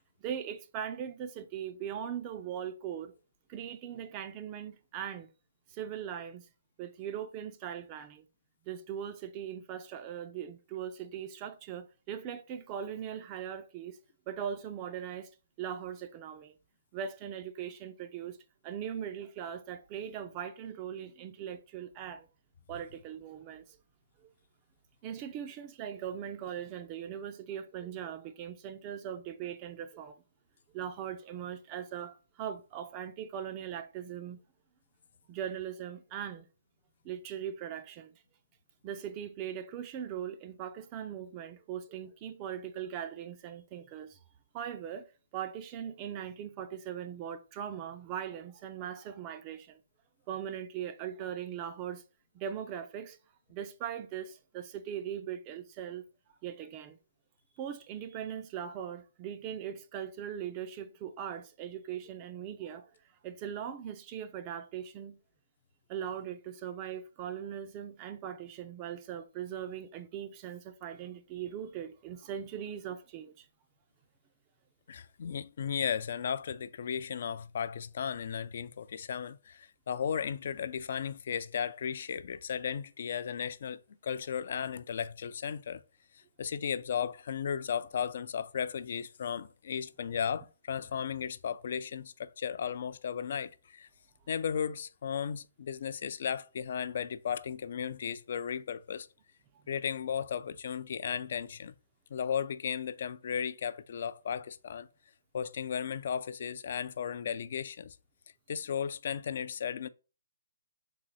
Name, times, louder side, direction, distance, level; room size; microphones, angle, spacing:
voice 1, 0.2-3.1 3.5-5.3 5.7-6.5 6.8-8.3 8.7-14.0 14.3-15.3 15.6-16.5 16.9-18.4 18.6-22.3 22.7-23.8 24.2-24.3 25.0-30.2 30.7-34.4 35.3-36.5 37.0-38.2 38.8-44.2 44.5-45.1 45.3-49.8 50.3-52.0 52.3-53.2 53.5-56.0 56.4-57.0 57.6-62.9 63.2-65.2 65.9-73.5, right 9 dB, 25° right, 0.4 m, -40 dB
voice 2, 74.9-85.8 86.4-93.9 94.3-99.1 99.7-101.7 102.1-104.9 105.3-108.0 108.5-109.9, left 7 dB, 55° left, 0.3 m, -35 dB
3.9 x 3.8 x 3.1 m
hypercardioid pair, 145°, 0 cm